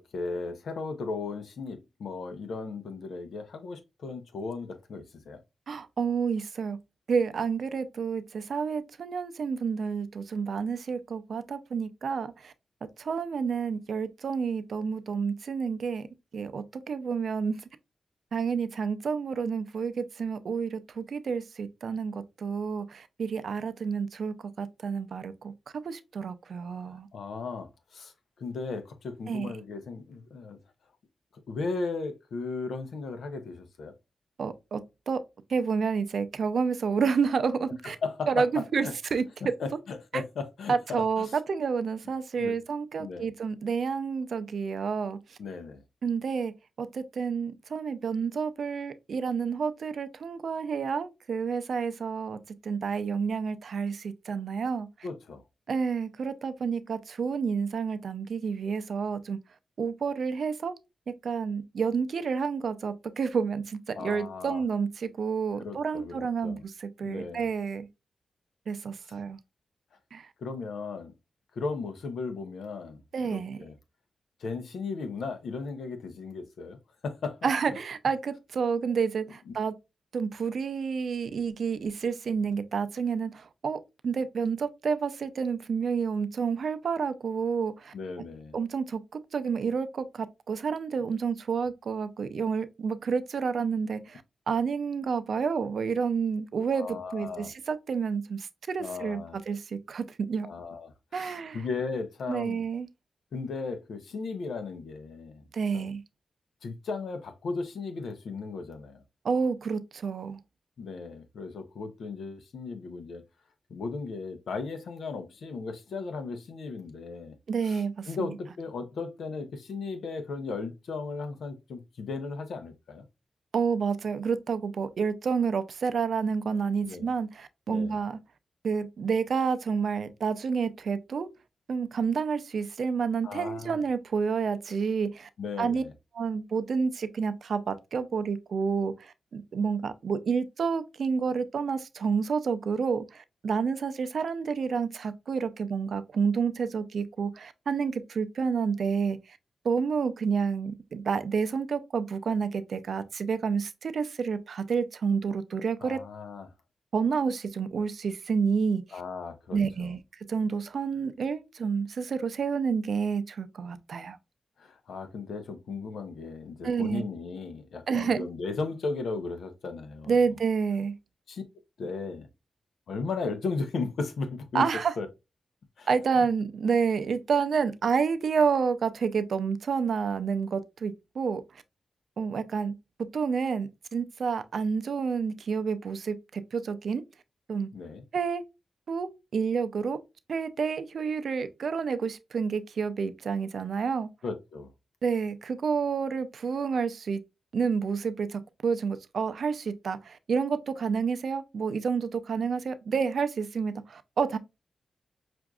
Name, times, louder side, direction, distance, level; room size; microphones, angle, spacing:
voice 1, 0.0-5.4 27.1-28.1 28.4-30.6 31.5-33.9 37.8-38.9 39.4-41.4 42.4-42.6 43.0-43.3 45.4-45.8 55.0-55.4 64.0-64.6 65.6-66.6 67.0-67.5 70.4-71.1 71.5-73.7 74.4-76.8 77.0-77.4 79.5-79.6 87.9-88.6 96.7-97.5 98.8-99.4 100.4-102.7 103.3-105.4 105.7-105.9 106.6-109.0 110.8-113.2 113.7-117.3 117.6-123.0 126.8-127.1 127.7-128.0 133.2-133.8 135.4-135.9 155.8-156.5 158.9-159.9 164.6-170.3 171.3-171.4 171.8-172.3 172.9-174.7 175.0-175.1 175.8-175.9 176.2-176.3 187.7-188.0 194.2-194.7, left 4 dB, 85° left, 0.7 m, -36 dB
voice 2, 5.7-6.8 7.1-12.5 13.0-16.1 16.3-17.6 18.3-25.5 25.8-27.1 29.3-29.5 34.4-35.2 35.5-38.0 38.3-39.2 40.1-40.2 40.7-45.2 46.0-46.5 46.8-54.9 55.7-59.4 59.8-60.7 61.1-67.9 68.7-69.4 70.1-70.3 73.1-73.6 77.4-79.7 80.1-87.9 88.5-89.0 89.3-94.2 94.5-100.5 101.1-101.6 102.3-102.9 105.5-106.0 109.2-110.4 117.5-118.4 123.5-128.2 128.6-131.3 131.7-135.3 135.6-135.8 136.1-149.2 149.6-156.0 156.9-158.8 159.5-160.0 160.3-164.2 166.6-167.0 167.9-168.3 170.1-170.9 174.5-174.9 175.9-181.4 182.2-182.8 183.1-187.0 187.5-187.7 188.1-188.4 188.9-190.0 190.3-194.1 195.0-197.2 197.5-204.4, right 6 dB, 70° right, 0.4 m, -29 dB
5.8 x 2.5 x 2.3 m
cardioid pair, 75°, 0 cm